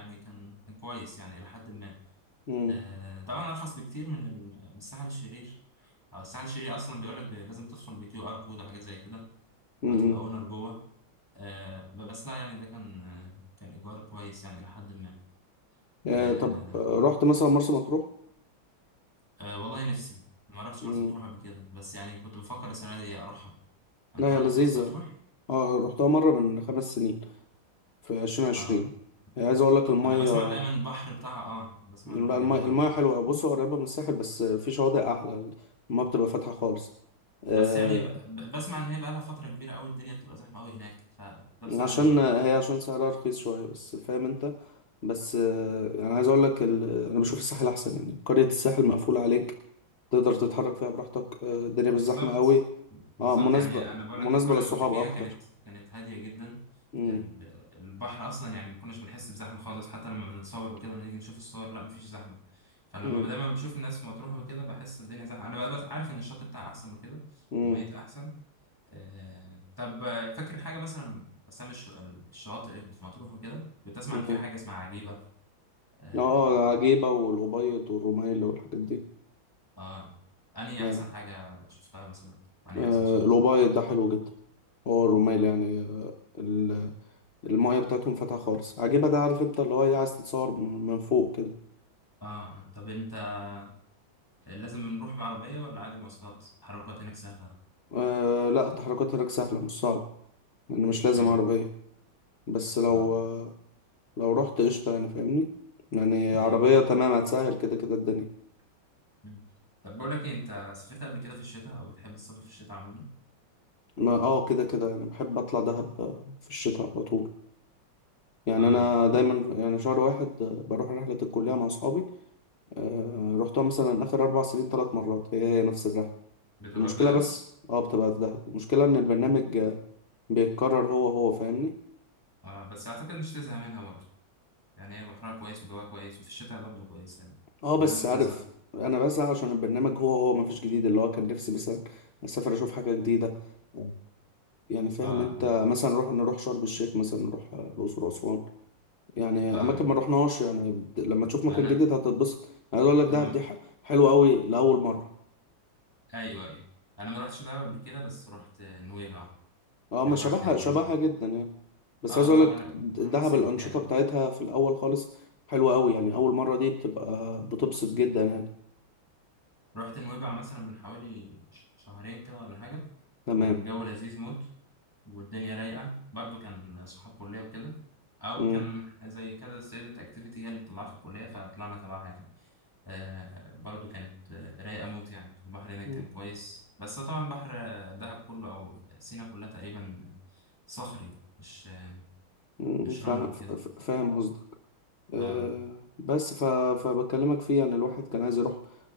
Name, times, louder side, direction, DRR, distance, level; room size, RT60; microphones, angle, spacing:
voice 1, 0.0-1.9 2.7-5.6 5.8-9.3 9.9-10.8 11.3-15.2 16.1-16.8 19.4-20.2 20.5-23.5 24.1-25.1 28.5-28.8 30.0-32.9 37.5-42.2 51.9-52.6 52.9-55.3 55.6-56.6 57.0-68.3 68.9-75.2 76.0-76.6 79.8-80.2 80.5-82.4 82.6-83.2 92.2-93.7 94.4-97.5 101.1-101.4 102.9-103.1 106.4-106.7 109.2-109.4 109.8-113.1 118.6-118.9 126.6-127.2 132.4-134.0 134.8-137.4 137.8-138.4 145.0-145.5 149.5-149.8 151.5-151.8 153.1-153.4 156.1-156.6 157.0-159.3 160.0-161.0 162.1-162.7 163.0-163.9 169.7-172.8 173.4-174.5 175.0-177.8 178.2-182.5 182.8-190.4 190.7-192.0 192.8-193.6 195.2-195.5, equal, 10° left, -2 dB, 6.8 m, -40 dB
voice 2, 2.5-2.8 9.8-10.2 16.0-18.1 20.8-21.1 24.2-24.9 25.5-27.2 28.0-28.9 29.4-30.6 32.1-35.5 35.9-36.9 37.4-38.0 41.7-44.6 45.0-49.5 50.1-52.6 53.2-53.8 54.2-55.1 56.9-57.2 63.0-63.3 67.5-67.8 74.1-74.4 76.1-79.0 80.8-81.0 82.7-84.2 84.9-86.9 87.4-91.5 97.9-100.0 100.7-101.7 102.5-103.5 104.2-105.5 105.9-108.3 114.0-117.3 118.5-122.1 122.8-126.1 126.8-127.4 127.7-129.8 130.3-131.7 137.6-138.3 138.7-143.4 143.7-143.9 144.7-148.4 149.2-152.4 152.7-153.5 153.8-155.0 159.9-161.5 162.0-165.1 165.5-168.5 173.3-173.6 178.4-178.6 185.9-186.0 192.6-194.3 195.1-195.7 196.0-198.6, left 4 dB, 45° left, 4 dB, 0.9 m, -26 dB
27.5 x 13.0 x 2.4 m, 0.70 s
omnidirectional pair, 2.2 m